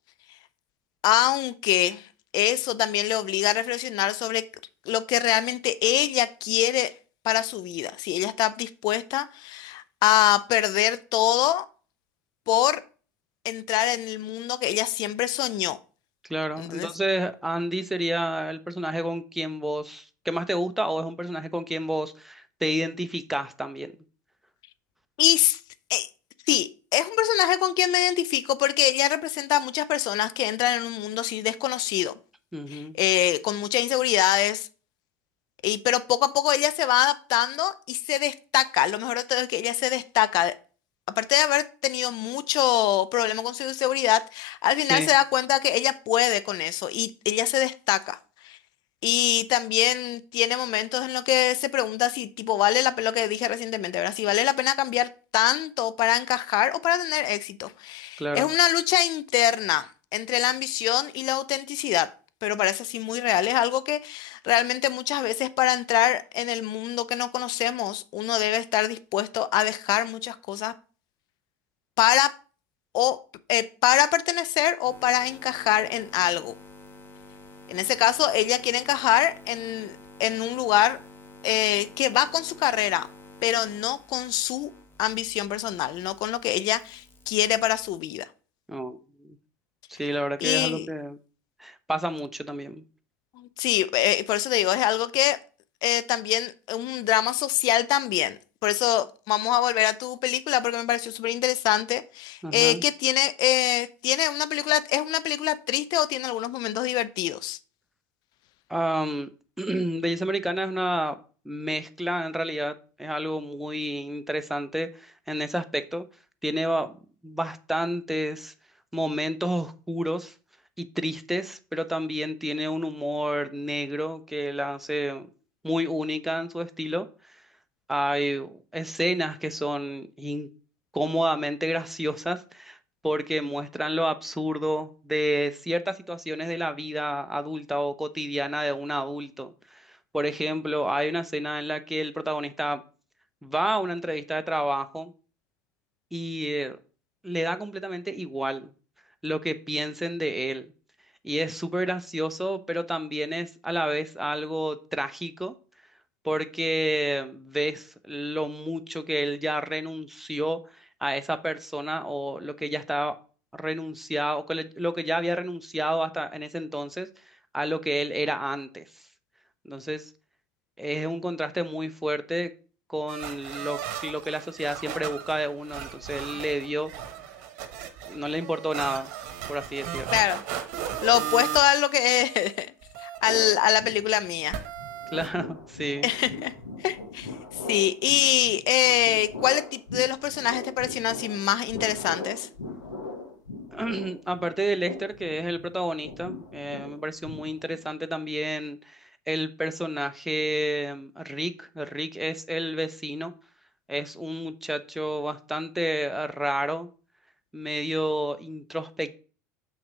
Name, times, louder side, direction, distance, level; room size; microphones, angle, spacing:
voice 1, 1.0-2.1 2.3-4.4 4.9-6.9 7.2-11.7 12.5-12.8 13.4-15.8 16.6-16.9 25.2-25.6 25.9-26.1 26.5-32.1 32.7-34.7 35.6-40.5 41.2-48.2 48.4-48.6 49.0-62.1 62.4-70.7 72.0-72.3 72.9-73.2 73.5-76.5 77.7-79.9 80.2-81.0 81.4-83.1 83.4-84.7 85.0-88.3 90.4-90.9 93.4-95.4 95.8-107.6 180.1-180.4 181.0-182.7 183.0-184.6 186.0-186.5 186.8-187.3 187.7-192.5, left 13 dB, 50° left, 0.5 m, -24 dB
voice 2, 16.3-23.9 32.5-32.9 44.9-45.1 58.2-58.5 88.7-89.4 89.9-91.2 91.6-92.8 102.4-102.8 108.7-109.3 109.6-111.1 111.4-116.0 116.4-116.9 117.2-118.5 118.9-120.3 120.8-125.3 125.6-127.1 127.9-130.5 130.9-132.8 133.0-139.8 140.1-142.8 143.4-145.1 146.1-146.8 147.2-148.7 149.2-150.7 151.2-155.5 156.2-163.2 163.5-167.1 167.5-168.8 169.7-170.1 170.8-172.5 172.9-176.9 178.1-179.1 179.5-180.1 185.1-186.1 193.7-203.3 203.9-206.9 207.5-209.1, equal, 5° right, 0.8 m, -30 dB
sound 1, 74.8-88.0, left 2 dB, 20° left, 1.3 m, -49 dB
sound 2, 173.1-182.5 182.8-183.7 184.5-185.3, right 9 dB, 60° right, 1.1 m, -36 dB
sound 3, 183.2-184.5 184.8-197.9, left 3 dB, 90° left, 1.4 m, -39 dB
5.9 x 4.0 x 5.9 m
figure-of-eight pair, 75°, 9 cm